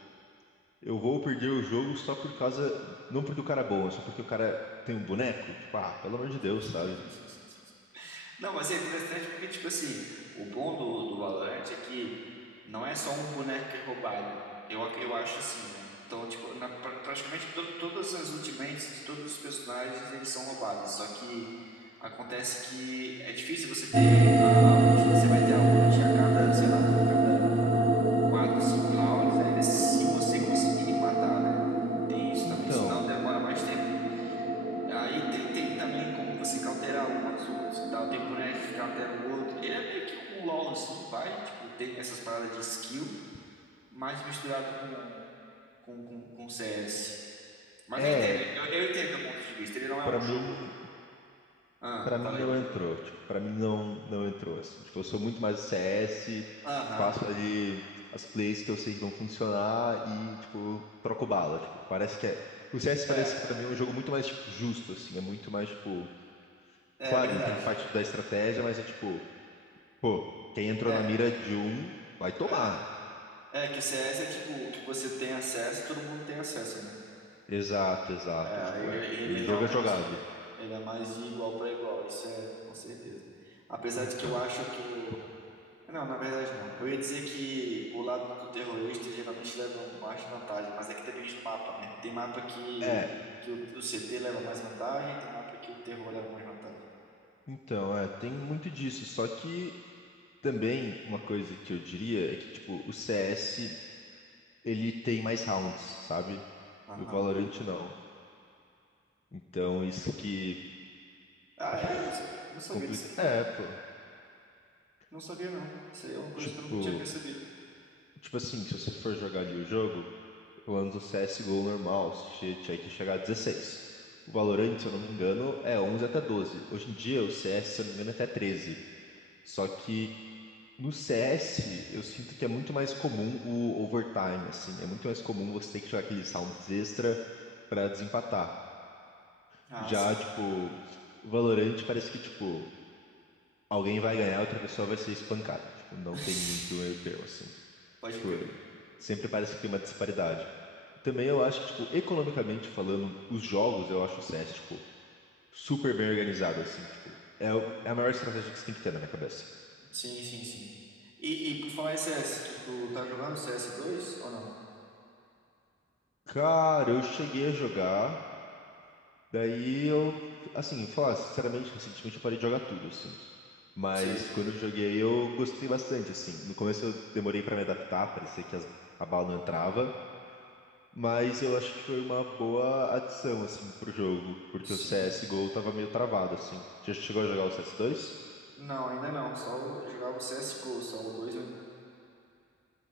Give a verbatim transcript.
Eu vou perder o jogo só por causa... Não porque o cara é bom, é só porque o cara tem um boneco. Tipo, ah, pelo amor de Deus, sabe? Não, mas é interessante porque, tipo assim, o bom do, do Valorant é que não é só um boneco que é roubado. Eu, eu acho assim, né? Então, tipo, na, praticamente to, todas as ultimates de todos os personagens, eles são roubados. Só que acontece que é difícil você ter... Uh, você vai ter a ult a cada, sei lá, a cada quatro, cinco rounds, né? Se você conseguir matar, né? Tem isso também, então, senão demora mais tempo. Aí tem, tem também como você cauterar algumas outras. Dá o tempo, né, que cautera o outro. Ele é meio que um LoL assim, vai, tipo, tem essas paradas de skill, mais misturado com, com, com, com C S. Mas é, eu, entendo, eu, eu entendo do ponto de vista, ele não é pra um mim, jogo. Ah, pra mim não entrou, tipo, pra mim não, não entrou. Assim. Tipo, eu sou muito mais C S, uh-huh. faço ali as plays que eu sei que vão funcionar e tipo, troco bala. Tipo, parece que é. O C S é. parece que pra mim é um jogo muito mais tipo, justo, assim, é muito mais tipo. É, claro, tem parte da estratégia, mas é tipo, pô, quem entrou é. na mira de um vai tomar. É, que o C S é tipo, que você tem acesso, todo mundo tem acesso, né? Exato, exato. É, tipo, ele, ele, ele jogo é jogado. Ele é mais de igual para igual, isso é com certeza. Apesar de que eu acho que... Não, na verdade não. Eu ia dizer que o lado do terrorista geralmente leva mais vantagem, mas é que depende do mapa, né? Tem mapa que, é. que o, o C T leva mais vantagem, tem mapa que o terror leva mais vantagem. Então, é, tem muito disso, só que também uma coisa que eu diria é que tipo, o C S ele tem mais rounds, sabe? Aham. O Valorant não. Então isso que... Ah, é? Não sabia disso. É, pô. Não sabia não, isso aí é uma coisa tipo, que eu não tinha percebido. Tipo assim, se você for jogar ali o jogo, eu ando no C S G O normal, você tinha que chegar a dezesseis. O Valorant, se eu não me engano, é onze até doze. Hoje em dia o C S, se eu não me engano, é até treze. Só que no C S eu sinto que é muito mais comum o overtime, assim. É muito mais comum você ter que jogar aqueles rounds extra pra desempatar. Ah, Já, sim. tipo, o Valorant parece que, tipo, alguém vai ganhar, outra pessoa vai ser espancada. Tipo, não tem muito meio termo, assim. Pode tipo, ver. Sempre parece que tem uma disparidade. Também eu acho que, tipo, economicamente falando, os jogos, eu acho o C S, tipo, super bem organizado, assim, tipo, é a maior estratégia que você tem que ter na minha cabeça. Sim, sim, sim. E, e por falar em C S, tu tá jogando C S dois ou não? Cara, eu cheguei a jogar, daí eu, assim, falar sinceramente, recentemente eu parei de jogar tudo, assim. Mas sim. quando eu joguei eu gostei bastante, assim. No começo eu demorei pra me adaptar, parecia que as, a bala não entrava. Mas eu acho que foi uma boa adição, assim, pro jogo, porque Sim. o C S G O tava meio travado, assim. Já chegou a jogar o C S dois? Não, ainda não, só jogava o C S G O, só o dois eu...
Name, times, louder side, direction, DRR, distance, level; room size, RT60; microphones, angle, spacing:
voice 1, 0.8-4.6 4.9-5.4 5.7-7.0 32.4-33.0 48.0-48.4 50.1-50.7 52.1-56.7 57.0-57.8 58.1-66.1 67.0-69.2 70.0-70.2 70.5-71.9 72.2-72.8 77.5-78.5 78.8-80.2 84.2-84.4 92.8-93.1 97.5-99.7 100.4-103.7 104.6-106.4 107.0-107.9 109.3-110.6 111.8-112.1 112.7-113.7 116.4-117.0 118.2-120.1 120.7-123.8 124.3-128.7 129.4-130.1 130.8-138.5 139.5-141.0 141.2-142.6 143.7-145.6 145.9-147.5 148.2-148.4 149.0-150.5 151.0-154.8 155.5-157.1 157.4-159.4 166.3-168.2 169.3-170.2 170.5-173.3 173.8-178.7 179.0-179.9 181.0-188.1, left 3 dB, 35° left, 6 dB, 0.4 m, -32 dB
voice 2, 7.0-7.4 7.9-12.1 12.7-14.4 14.7-27.5 28.3-31.6 32.1-33.8 34.1-34.5 34.8-43.1 43.9-45.2 45.9-47.2 47.9-50.6 51.8-52.5 56.6-57.1 63.1-63.3 67.0-67.7 70.9-71.1 72.4-72.7 73.5-76.9 78.4-80.2 80.6-85.2 85.9-93.0 93.4-96.8 106.9-107.2 111.6-113.3 115.1-115.7 115.9-117.4 124.5-124.7 139.7-140.1 146.1-146.8 148.0-148.5 157.6-157.8 159.9-160.7 161.2-164.5 173.9-174.2 184.6-185.1 188.6-191.5, right 2 dB, 15° right, -5 dB, 2.4 m, -36 dB
sound 1, 23.9-39.8, right 2 dB, 35° right, 0.7 m, -26 dB
20.5 x 13.0 x 4.7 m, 2.6 s
head